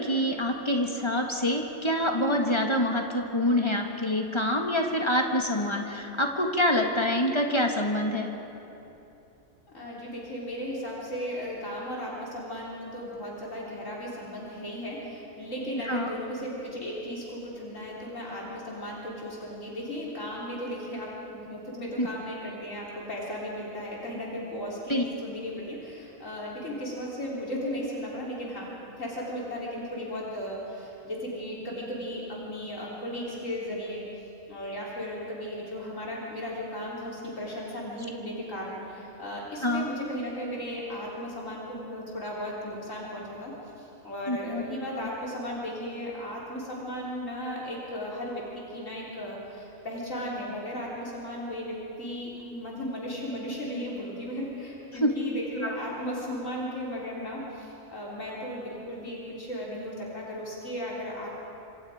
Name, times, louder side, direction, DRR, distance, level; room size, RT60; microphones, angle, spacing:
voice 1, 0.0-8.3 15.7-16.1 22.0-22.1 24.9-25.0 39.6-39.8 44.3-44.6 45.0-45.1 55.0-55.1 55.6-55.8, left 1 dB, 20° left, 2 dB, 1.9 m, -26 dB
voice 2, 9.7-28.7 29.0-48.4 48.7-61.4, equal, 80° left, -5 dB, 4.0 m, -36 dB
26.5 x 26.0 x 5.1 m, 2.9 s
omnidirectional pair, 1.3 m